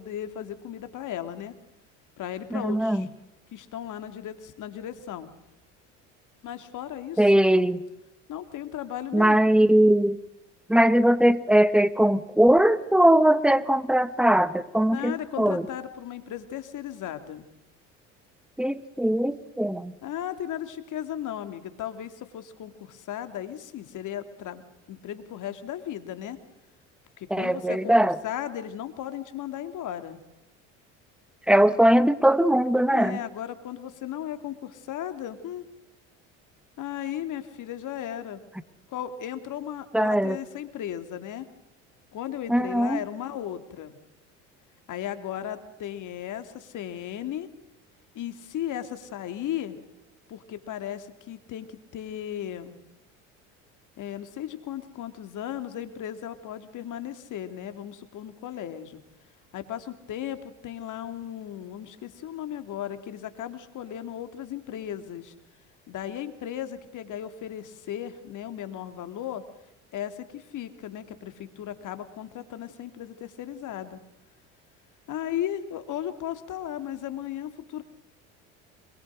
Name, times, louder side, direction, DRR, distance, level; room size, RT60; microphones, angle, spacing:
voice 1, 0.0-1.5 2.2-3.1 3.5-5.3 6.4-7.7 8.3-9.5 14.9-17.4 20.0-24.6 24.9-26.4 27.2-27.9 28.2-30.2 31.7-31.8 32.9-35.7 36.8-38.4 38.9-41.5 42.1-44.0 44.9-47.5 48.1-49.8 50.3-52.8 54.0-59.0 59.5-65.3 65.9-69.4 69.9-74.0 75.1-77.8, left 10 dB, 55° left, 9 dB, 2.9 m, -36 dB
voice 2, 2.5-3.1 7.2-7.8 9.1-10.2 10.7-15.6 18.6-19.9 27.3-28.1 31.5-33.2 39.9-40.4 42.5-43.0, right 1 dB, 5° right, 14 dB, 1.7 m, -20 dB
25.5 x 22.0 x 6.4 m, 0.93 s
hypercardioid pair, 75°, 36 cm